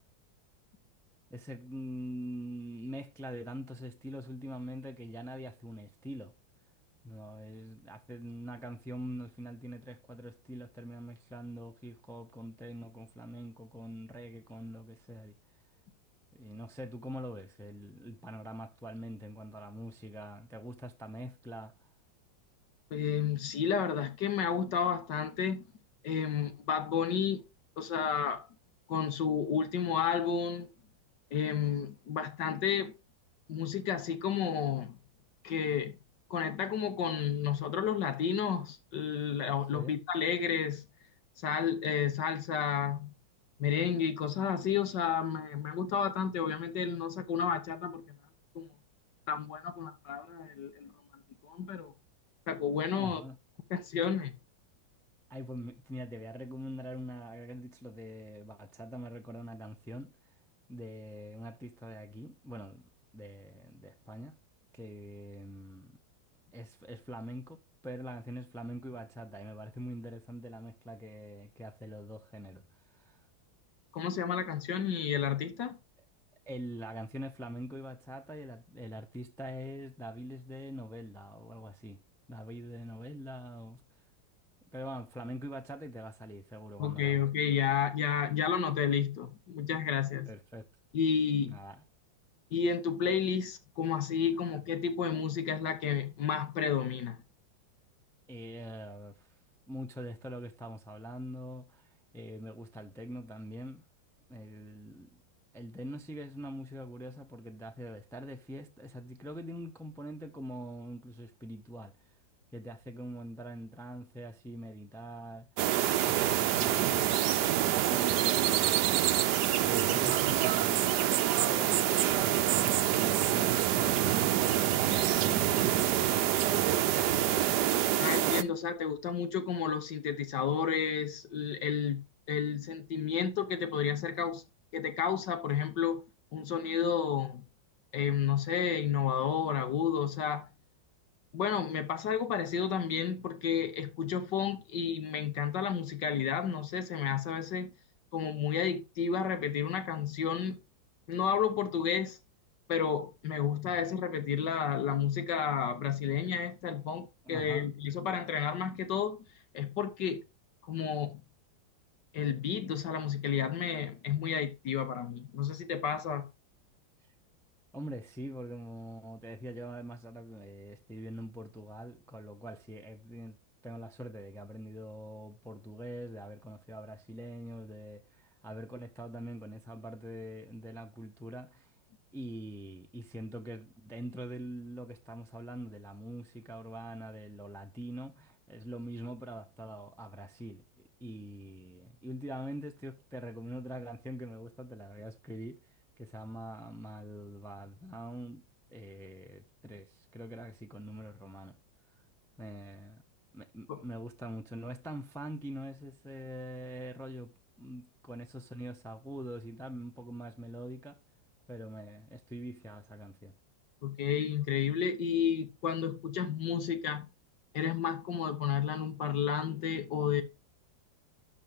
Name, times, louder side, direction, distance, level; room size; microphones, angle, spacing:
voice 1, 1.3-6.3 7.0-15.4 16.3-21.7 39.5-40.0 53.0-53.4 55.3-60.1 60.7-64.4 64.7-66.0 66.5-72.6 72.9-73.2 76.5-82.0 82.3-83.8 84.7-87.3 90.3-90.7 91.4-91.8 98.3-99.3 99.7-103.8 104.3-105.1 105.5-111.9 112.5-115.5 116.0-117.2 119.5-126.7 153.6-153.8 157.2-157.7 167.7-173.4 173.6-181.7 182.1-190.6 191.0-195.6 196.0-198.4 198.7-201.6 202.4-203.0 203.3-211.0 211.5-213.3, equal, 5° left, 0.5 m, -44 dB
voice 2, 22.9-25.7 26.0-27.4 27.8-28.5 28.9-30.7 31.3-32.9 33.5-35.0 35.4-36.0 36.3-40.8 41.4-43.1 43.6-48.2 48.5-48.7 49.3-50.9 51.4-51.9 52.5-53.2 53.7-54.3 73.9-75.8 86.8-90.3 90.9-91.6 92.5-97.2 128.0-132.0 132.3-134.4 134.7-136.0 136.3-137.4 137.9-140.5 141.3-147.7 148.1-150.6 151.1-152.2 152.7-159.2 159.5-160.2 160.6-161.2 162.1-166.3 203.7-203.8 213.8-217.1 217.5-220.2, left 8 dB, 65° left, 1.6 m, -31 dB
sound 1, 115.6-128.4, right 12 dB, 70° right, 1.1 m, -26 dB
12.0 x 5.1 x 3.6 m
omnidirectional pair, 2.1 m